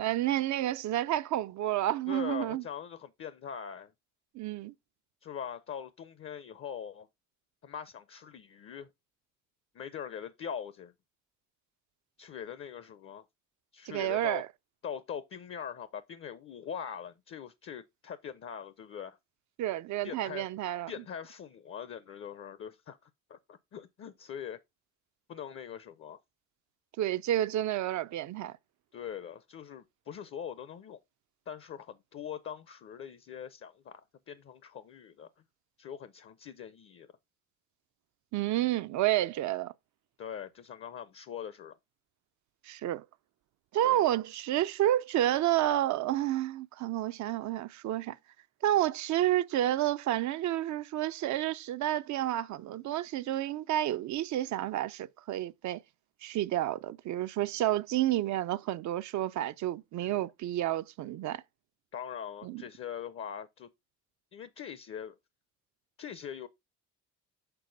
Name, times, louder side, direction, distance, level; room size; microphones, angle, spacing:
voice 1, 0.0-2.6 4.4-4.7 13.9-14.5 19.6-20.9 27.0-28.5 38.3-39.7 42.7-43.0 43.7-48.2 48.6-55.8 56.2-61.4 62.4-62.6, right 13 dB, 60° right, 0.4 m, -30 dB
voice 2, 2.1-3.9 5.2-7.1 7.6-8.9 9.7-10.9 12.2-13.3 13.7-14.4 14.8-19.2 20.0-20.5 20.9-24.6 25.3-26.2 28.9-31.0 31.5-35.3 35.8-37.1 40.2-41.8 43.8-44.0 60.0-60.3 61.9-63.7 64.3-65.2 66.0-66.5, left 8 dB, 40° left, 0.6 m, -42 dB
6.8 x 3.9 x 3.8 m
cardioid pair, 95°, 33 cm